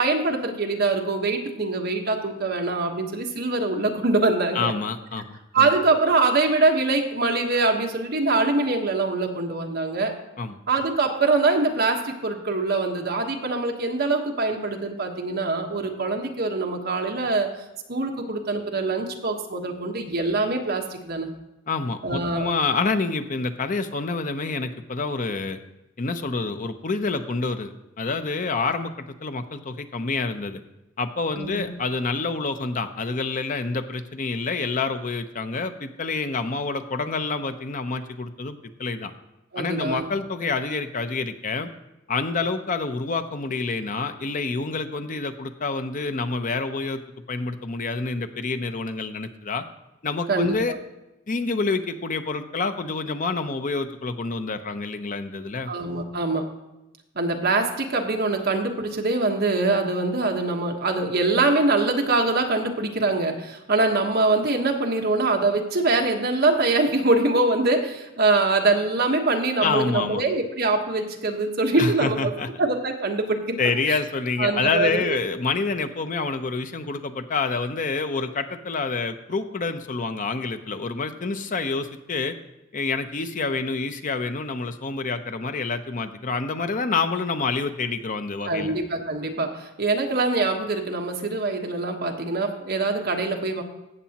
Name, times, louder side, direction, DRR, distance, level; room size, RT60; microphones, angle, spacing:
voice 1, 0.0-4.7 5.5-10.1 10.7-17.5 17.9-21.3 22.0-22.5 31.4-31.7 39.5-40.0 50.3-50.5 55.7-56.4 57.1-72.3 72.6-73.5 73.9-74.0 74.4-75.2 88.5-93.6, right 3 dB, 55° right, 3 dB, 1.3 m, -23 dB
voice 2, 4.5-5.7 10.4-10.6 21.7-25.6 26.0-30.6 31.0-39.1 39.6-41.7 42.1-47.0 47.3-49.6 50.0-50.7 51.3-55.7 69.6-70.2 71.8-72.5 73.6-82.4 82.7-88.7, left 4 dB, 40° left, 9 dB, 0.7 m, -27 dB
14.0 x 8.3 x 2.9 m, 0.95 s
head